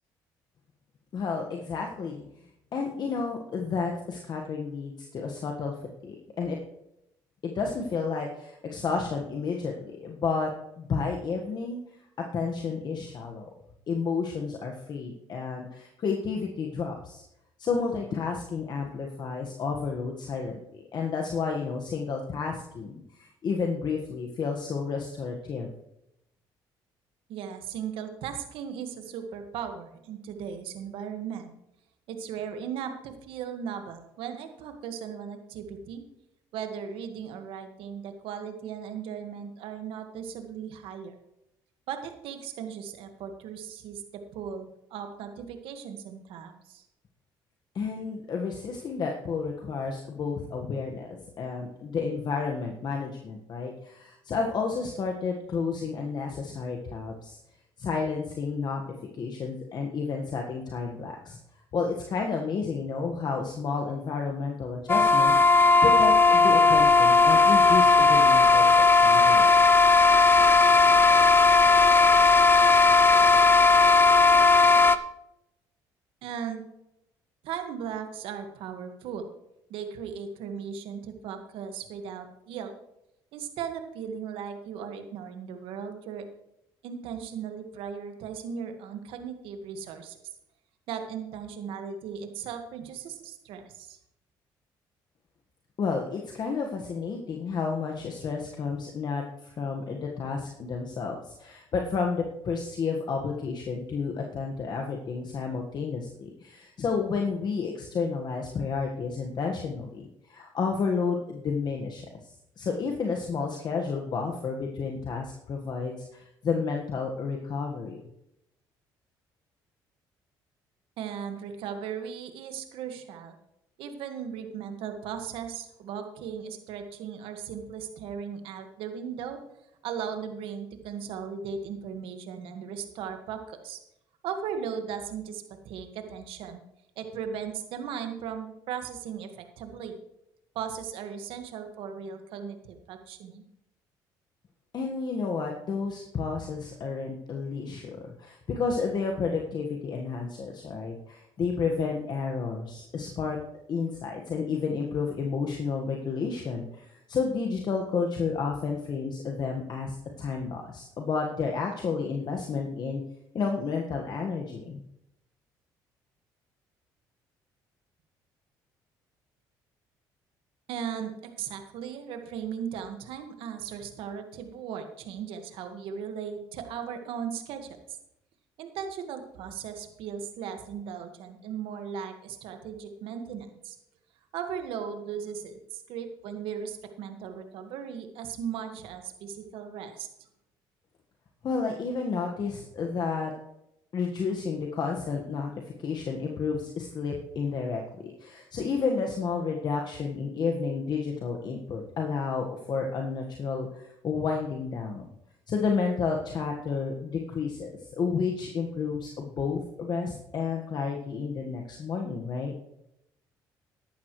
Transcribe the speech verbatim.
Well, exactly. And you know, that scattering leads to a subtle fatigue. And it, it doesn't feel like exhaustion immediately, but by evening, attention is shallow, emotions are fade, and creativity drops. So multitasking amplifies overload silently. And that's why, you know, single tasking, even briefly, feels so restorative. Yeah, single tasking is a superpower in today's environment. It's rare enough to feel novel. When I focus on one activity, whether reading or writing, the quality and enjoyment are noticeably higher. But it takes conscious effort to resist the pull of notifications and tabs. And resisting that pull requires both awareness and the environment management, right? So I've also started closing unnecessary tabs, silencing notifications, and even setting time blocks. Well, it's kind of amazing, you know, how small environmental adjustments protect the attention and reduce the mental fatigue. Go ahead. And time blocks are powerful. They create permission to focus without guilt. Instead of feeling like you are ignoring the world, you're intentionally prioritizing your own cognitive resources. That intentionality itself reduces stress. Well, it's kind of fascinating how much stress comes not from the tasks themselves, but from the perceived obligation to attend to everything simultaneously. So when we externalize priorities intentionally, overload diminishes. So even a small schedule buffer between tasks provides the mental recovery. And recovery is crucial. Even brief mental pauses, walking, stretching, or simply staring out the window allow the brain to consolidate information and restore focus. Overload doesn't just fatigue attention, it prevents the mind from processing effectively. Pauses are essential for real cognitive functioning. And you know what? Those pauses aren't leisure because they are productivity enhancers, right? They prevent errors, spark insights, and even improve emotional regulation. So digital culture often frames them as a time loss, but they're actually investment in, you know, mental energy. And exactly, reframing downtime as restorative work changes how we relate to our own schedules. Intentional process feels less indulgent and more like strategic maintenance. Overload loses its grip when we respect mental recovery as much as physical rest. Well, I even noticed that reducing the constant notification improves sleep indirectly. So even a small reduction in evening digital input allow for a natural winding down. So the mental chatter decreases, which improves both rest and clarity in the next morning, right?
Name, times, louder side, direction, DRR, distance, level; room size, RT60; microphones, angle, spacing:
voice 1, 1.1-2.2 2.7-5.7 6.0-6.5 7.4-10.5 10.8-11.8 12.3-13.5 13.9-17.2 17.6-25.7 47.7-57.4 57.8-58.8 59.1-61.4 61.7-68.6 68.9-69.6 95.8-118.0 144.7-153.4 153.7-163.0 163.3-164.8 191.4-193.3 193.9-205.1 205.5-212.5, left 5 dB, 50° left, 1 dB, 1.6 m, -31 dB
voice 2, 27.3-31.5 32.1-36.0 36.5-41.1 41.9-44.0 44.3-46.9 76.2-76.6 77.4-79.3 79.7-82.7 83.3-86.3 86.8-90.2 90.9-94.0 121.0-123.4 123.8-129.4 129.8-133.8 134.2-136.6 137.0-140.0 140.6-143.5 170.7-177.8 178.6-183.8 184.3-190.1, right 7 dB, 80° right, 6 dB, 1.7 m, -37 dB
sound 1, 64.9-75.0, left 3 dB, 25° left, 0.8 m, -18 dB
14.0 x 11.5 x 3.2 m, 0.82 s
supercardioid pair, 75°, 9 cm